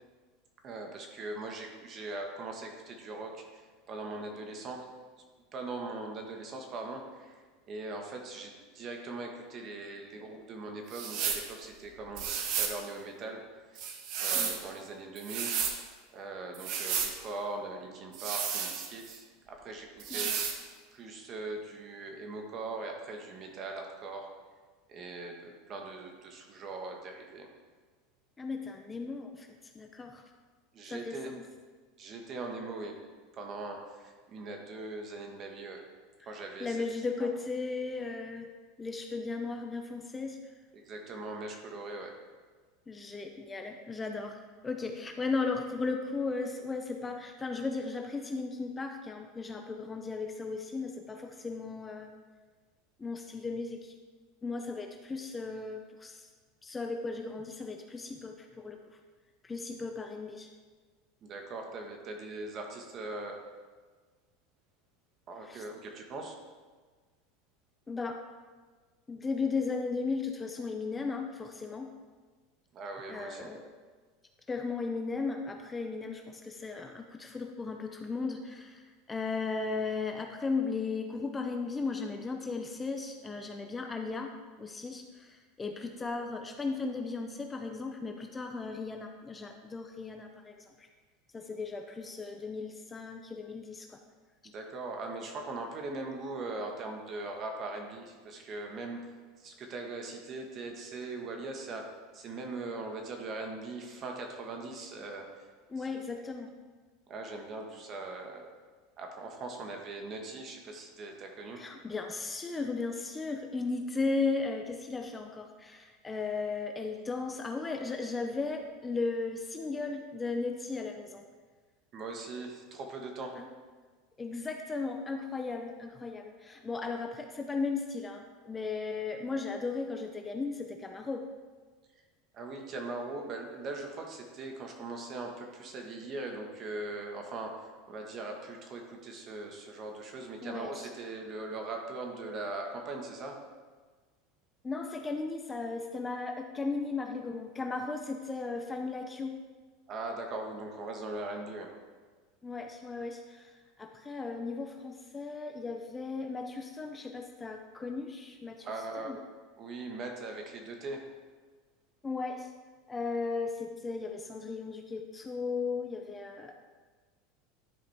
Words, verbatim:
euh, parce que moi j'ai commencé à écouter du rock pendant mon adolescence, pendant mon adolescence pardon, et euh, en fait j'ai directement écouté les, les groupes de mon époque. Donc à l'époque c'était comme on dit tout à l'heure néo metal euh, dans les années deux mille, euh, donc euh, Korn, Linkin Park, Bizkit. Après j'écoutais plus euh, du emo-core et après du metal, hardcore et de, plein de, de sous-genres euh, dérivés. Ah mais t'es un émo en fait, d'accord. J'étais en émo, oui, pendant une à deux années de ma vie, ouais. Quand j'avais la mèche de côté, euh, les cheveux bien noirs, bien foncés. Exactement, mèche colorée, ouais. Génial, j'adore. Ok, ouais non alors pour le coup, euh, ouais c'est pas, enfin je veux dire j'apprécie Linkin Park, hein. J'ai un peu grandi avec ça aussi, mais c'est pas forcément euh, mon style de musique. Moi ça va être plus, euh, pour ce avec quoi j'ai grandi, ça va être plus hip-hop pour le coup, plus hip-hop R and B. D'accord, t'as des artistes euh, auxquels tu penses? Bah, début des années deux mille, de toute façon Eminem, hein, forcément. Ah oui, moi aussi. Euh, Clairement Eminem. Après Eminem, je pense que c'est un coup de foudre pour un peu tout le monde. Euh, après les groupes R and B, moi j'aimais bien T L C, euh, j'aimais bien Alia aussi. Et plus tard, je suis pas une fan de Beyoncé par exemple, mais plus tard euh, Rihanna. J'adore Rihanna par exemple. Ça c'est déjà plus euh, deux mille cinq, deux mille dix quoi. D'accord, ah, mais je crois qu'on a un peu les mêmes goûts euh, en termes de rap R and B, parce que même ce que tu as cité, T L C ou Alia, c'est même, euh, on va dire, du R and B fin quatre-vingt-dix. Euh, ouais, exactement. Ah, j'aime bien tout ça. Après, en France, on avait Nutty, je sais pas si tu as connu. Bien sûr, bien sûr. Unité, euh, qu'est-ce qu'il a fait encore? euh, Elle danse. Ah ouais, j'avais le single de Nutty à la maison. Moi aussi, trop peu de temps. Exactement, incroyable, incroyable. Bon, alors après, c'est pas le même style, hein, mais moi j'ai adoré quand j'étais gamine, c'était Camaro. Ah oui, Camaro, bah, là je crois que c'était quand je commençais un peu plus à vieillir, et donc, euh, enfin, on va dire, à plus trop écouter ce, ce genre de choses, mais Camaro ouais. C'était le, le rappeur de la campagne, c'est ça? Non, c'est Camini, ça, c'était ma... Camini Marley Gaumont. Camaro, c'était euh, Fine Like You. Ah d'accord, donc on reste dans le R and B, ouais. Ouais, ouais, ouais. Après, euh, niveau français, il y avait Matthew Stone, je sais pas si tu as connu Matthew ah, Stone. Oui, Matt avec les deux T. Ouais, euh, c'était, il y avait Cendrillon du Ghetto, il y avait... Euh...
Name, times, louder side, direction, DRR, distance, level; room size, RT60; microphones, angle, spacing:
voice 1, 0.6-4.8 5.5-13.4 13.7-15.5 16.1-20.5 20.9-24.3 24.9-27.5 30.7-31.3 32.0-33.0 33.3-35.8 36.3-36.8 37.2-37.3 40.7-42.1 61.2-63.4 65.3-66.4 72.7-73.5 94.4-99.0 99.4-101.9 102.1-105.5 105.8-105.9 107.1-108.5 109.0-111.6 121.9-123.3 132.3-143.4 149.9-151.7 158.6-159.2 159.6-161.0, right 2 dB, 40° right, 3 dB, 1.4 m, -40 dB
sound 1, 10.9-11.5 12.2-12.8 13.8-14.6 15.2-15.8 16.5-17.1 18.1-19.2 20.0-20.6, right 7 dB, 60° right, 1.0 m, -32 dB
voice 2, 28.4-30.2 30.9-31.4 36.6-38.5 38.8-40.4 42.9-52.1 53.0-53.9 54.4-56.3 56.6-58.8 59.4-60.5 65.4-65.6 67.9-68.2 69.1-71.9 73.1-73.6 74.5-84.3 84.6-90.9 91.3-94.0 105.7-106.5 111.6-121.2 123.4-123.5 124.2-131.3 140.4-140.9 144.6-149.4 152.4-158.7 159.0-159.2 162.0-162.5 162.9-166.5, left 4 dB, 15° left, 4 dB, 0.6 m, -36 dB
11.0 x 4.9 x 3.5 m, 1.4 s
supercardioid pair, 125°, 0 cm